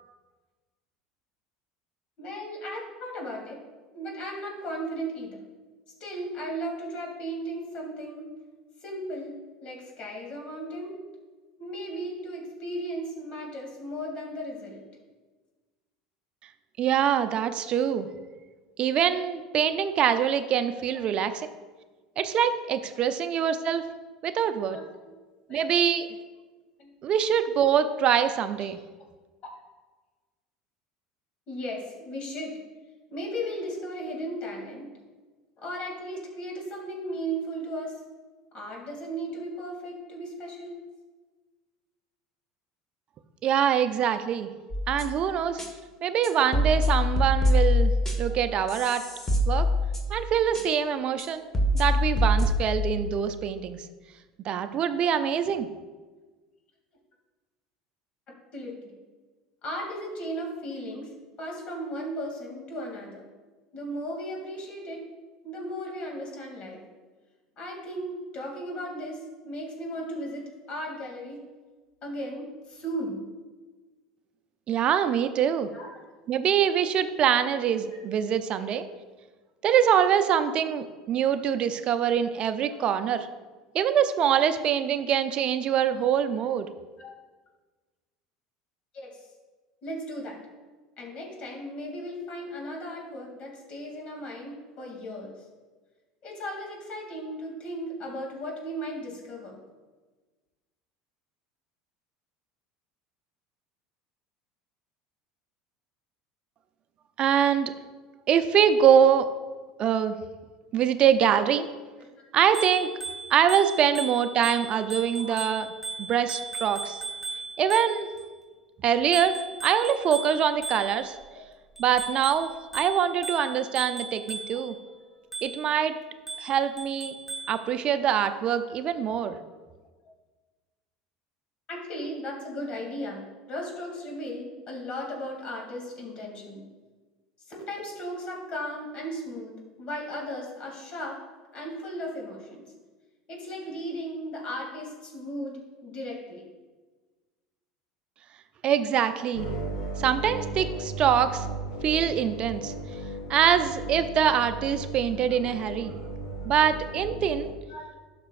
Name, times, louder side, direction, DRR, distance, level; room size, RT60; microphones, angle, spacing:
voice 1, 2.2-3.6 3.9-5.4 6.0-8.3 8.8-11.0 11.6-14.8 20.9-21.0 24.7-24.8 25.5-25.6 26.8-26.9 29.5-29.6 31.5-32.6 33.1-34.9 35.6-38.0 38.5-40.8 49.0-49.1 58.5-58.9 59.6-61.1 61.4-63.3 63.7-65.0 65.4-66.8 67.6-71.4 72.0-73.2 75.7-76.0 77.9-78.0 78.6-78.7 87.0-87.2 88.9-89.3 89.8-90.4 91.0-95.4 96.2-99.6 112.0-112.3 115.2-115.4 124.6-124.8 125.0-125.2 131.7-133.2 133.5-136.6 137.5-141.2 141.5-142.6 143.3-146.5 157.7-157.8, equal, 50° left, 0 dB, 2.6 m, -36 dB
voice 2, 16.8-18.1 18.8-21.5 22.2-23.8 24.2-24.8 25.5-26.1 27.0-28.8 43.4-44.5 44.9-45.6 46.0-47.9 48.2-49.0 49.5-49.7 50.1-51.4 51.7-53.9 54.4-55.7 74.7-75.7 76.3-78.8 79.6-83.3 83.7-86.7 107.2-107.7 108.3-109.3 109.8-110.2 110.7-111.7 112.3-112.9 113.3-115.7 116.0-117.0 117.6-118.1 118.8-121.1 121.8-124.8 125.4-126.0 126.4-127.1 127.5-129.4 148.6-149.5 150.0-151.5 151.8-152.7 153.3-156.0 156.4-157.5, right 8 dB, 45° right, 10 dB, 0.5 m, -24 dB
sound 1, 44.7-45.2 45.6-45.7 46.2-48.4 48.7-50.2 50.5-50.6 51.2-51.3 51.5-52.9, left 1 dB, 15° left, 1.5 m, -24 dB
Bicycle bell, 112.5-118.2 119.1-121.2 121.8-124.7 125.3-125.7 126.3-127.6, right 3 dB, ahead, 1.8 m, -37 dB
sound 2, 149.3-157.5, right 2 dB, 90° left, 1.5 m, -36 dB
12.0 x 6.0 x 2.5 m, 1.3 s
hypercardioid pair, 85°, 2 cm